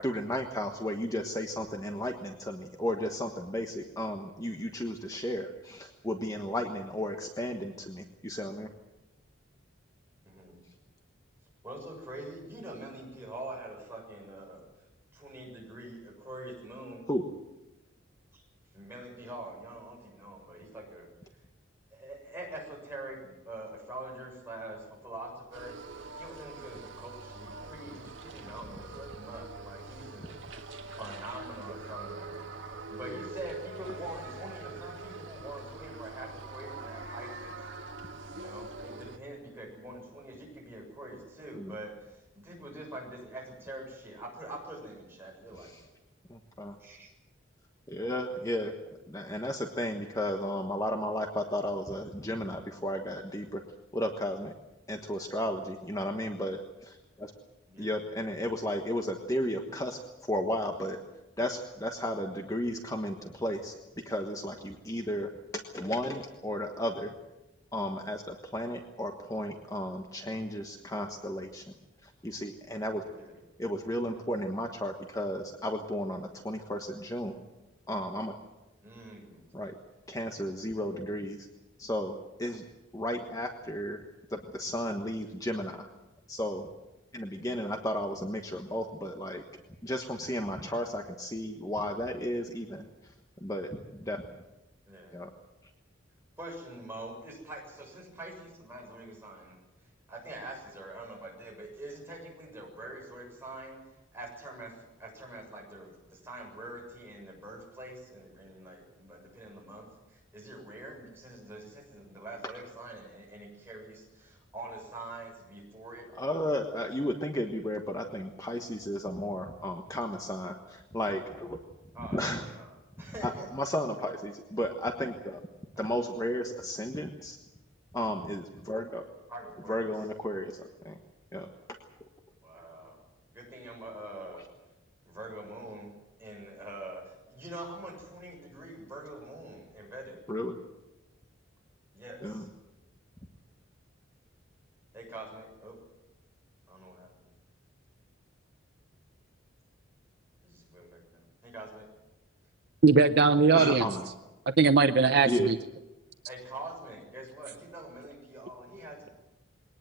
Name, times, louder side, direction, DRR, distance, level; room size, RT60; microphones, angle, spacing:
voice 1, 0.0-8.7 17.1-17.2 41.6-41.7 45.6-45.7 46.3-46.8 47.9-48.7 49.1-53.6 53.9-54.5 54.9-57.3 57.8-61.0 61.4-63.7 64.0-67.1 67.7-71.6 72.0-73.1 73.6-77.4 77.9-78.3 79.5-79.7 80.1-81.5 81.8-82.6 82.9-85.9 86.3-86.7 87.1-89.4 89.8-92.8 93.4-94.2 95.1-95.3 116.2-121.6 122.1-122.4 123.2-125.4 125.8-127.4 127.9-129.0 129.7-131.0 131.3-131.8 140.3-140.6 142.2-142.4 153.5-154.1 155.3-155.5, equal, 15° left, 4 dB, 1.3 m, -34 dB
voice 2, 10.2-10.6 11.6-17.1 18.3-18.4 18.7-21.4 21.9-25.8 26.1-30.7 31.0-37.6 38.3-45.9 46.8-47.1 57.7-58.1 73.1-73.4 78.8-79.5 94.9-95.2 96.4-99.6 100.1-103.8 104.1-116.1 121.9-123.5 125.8-126.0 129.3-130.0 132.4-133.0 133.3-134.5 135.1-140.2 141.9-142.5 144.9-145.8 146.7-147.3 150.4-151.9 156.3-159.1, right 1 dB, 10° right, -1 dB, 7.1 m, -45 dB
sound 1, 25.5-39.2, right 3 dB, 70° right, 1.6 m, -44 dB
voice 3, 152.8-153.8 154.6-155.6, right 4 dB, 55° right, 10 dB, 0.7 m, -20 dB
22.0 x 19.0 x 7.8 m, 1.0 s
head